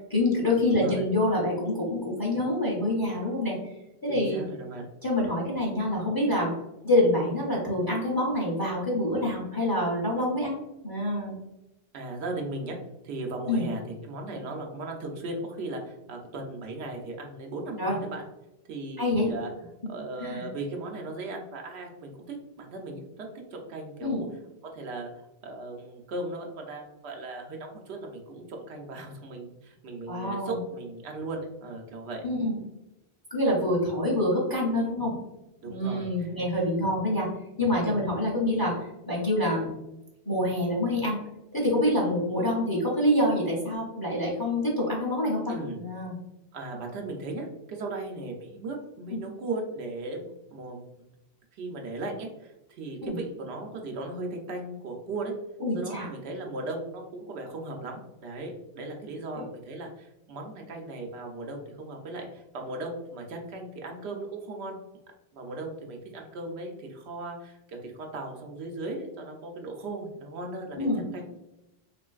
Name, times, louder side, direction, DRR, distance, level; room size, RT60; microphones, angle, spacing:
voice 1, 0.1-3.7 4.0-4.4 5.0-6.5 6.8-10.6 10.8-11.4 13.5-13.6 17.8-18.0 19.0-19.3 20.2-20.4 24.0-24.2 30.1-30.6 32.2-32.6 33.3-35.2 35.6-37.3 37.6-39.7 40.3-41.2 41.5-46.1 53.0-53.2 55.6-56.1 59.3-59.4 70.8-71.1, left 1 dB, 25° left, -3 dB, 0.6 m, -26 dB
voice 2, 0.7-1.1 4.1-4.9 11.9-12.8 13.0-18.2 18.7-19.5 19.9-24.3 24.6-25.1 25.4-32.2 35.6-36.6 37.9-38.0 45.5-45.8 46.5-50.8 51.5-55.3 55.7-64.8 65.3-71.3, right 2 dB, 85° right, 2 dB, 0.8 m, -37 dB
3.1 x 2.5 x 2.3 m, 0.94 s
omnidirectional pair, 1.0 m